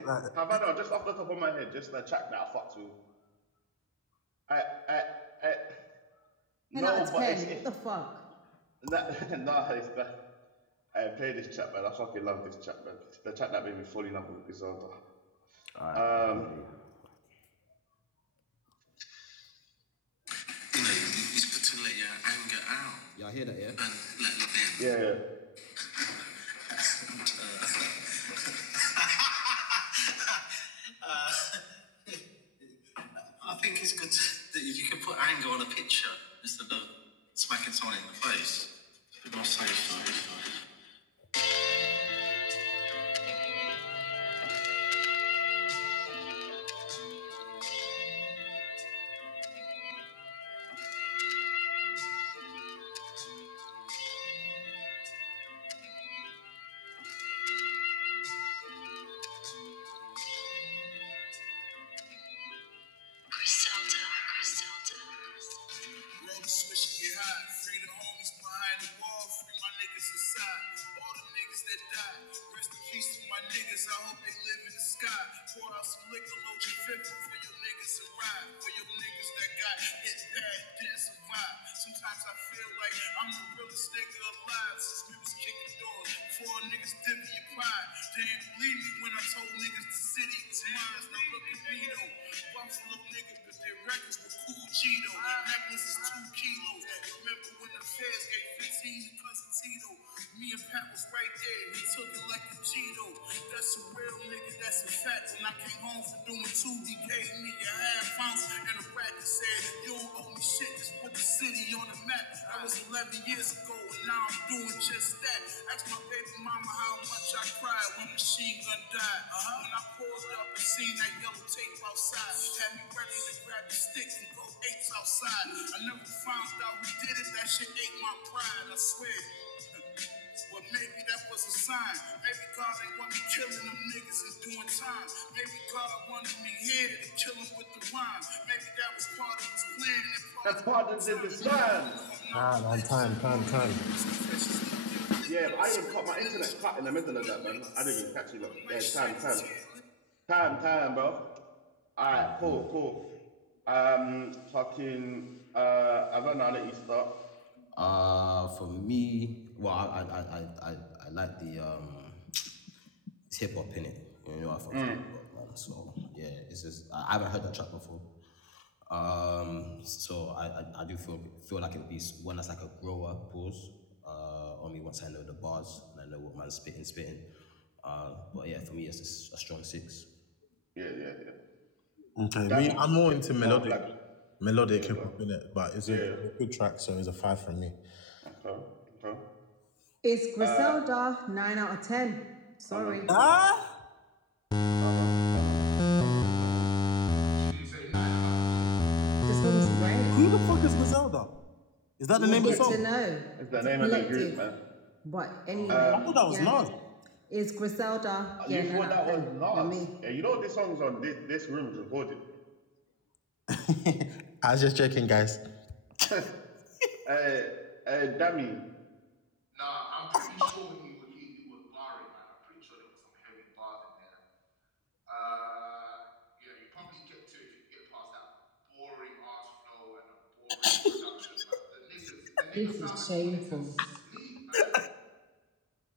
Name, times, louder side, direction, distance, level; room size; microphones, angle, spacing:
voice 1, 0.3-2.9 4.5-5.0 5.4-5.8 6.7-7.6 8.8-10.1 10.9-13.0 13.2-15.0 15.9-16.4 24.8-25.2 140.4-141.9 145.3-149.4 150.3-151.1 152.0-152.9 153.7-155.2 155.5-157.1 164.7-165.0 180.8-181.4 182.5-182.7 183.4-183.8 184.8-185.1 185.9-186.2 188.3-188.6 189.0-189.2 190.4-190.8 192.7-193.3 194.8-195.6 196.0-196.7 199.8-199.9 202.3-202.6 203.4-204.5 205.7-206.1 208.4-209.7 210.0-212.2 216.1-216.2 217.1-217.5 217.9-218.6, right 3 dB, 40° right, 1.1 m, -31 dB
voice 2, 6.7-8.1 190.0-192.2 192.6-193.1 199.3-200.2 202.2-203.2 203.8-204.3 205.0-206.0 206.3-206.5 207.3-209.2 209.5-209.9 232.6-233.7, right 2 dB, 15° right, 0.7 m, -32 dB
voice 3, 15.7-16.7 19.0-19.5 20.3-24.9 25.6-32.2 32.6-36.9 37.4-38.7 39.1-41.0 41.3-140.5 141.1-141.3 141.6-146.5 147.2-149.6 150.4-150.6 152.1-152.6 157.8-162.6 163.3-163.9 164.2-168.0 168.5-171.2 171.5-173.7 174.0-177.2 177.8-180.0, left 8 dB, 65° left, 0.9 m, -36 dB
voice 4, 141.4-141.8 142.3-145.3 157.6-157.7 166.0-166.1 182.0-183.8 184.4-186.0 186.4-188.2 193.1-193.8 200.1-201.3 202.0-202.8 205.5-206.8 213.5-215.4 216.0-216.1 216.8-217.0 220.1-220.5 230.6-231.1 231.5-231.6 233.8-233.9 234.5-234.9, left 6 dB, 85° left, 0.5 m, -28 dB
sound 1, 194.5-197.5 197.9-200.9 201.3-201.4, left 3 dB, 20° left, 0.4 m, -27 dB
voice 5, 197.3-199.0 219.5-224.2 225.1-226.1 226.4-228.3 228.7-230.1 230.4-230.7 231.0-231.6 231.8-234.7, right 1 dB, 65° right, 4.1 m, -44 dB
14.0 x 6.3 x 7.8 m
head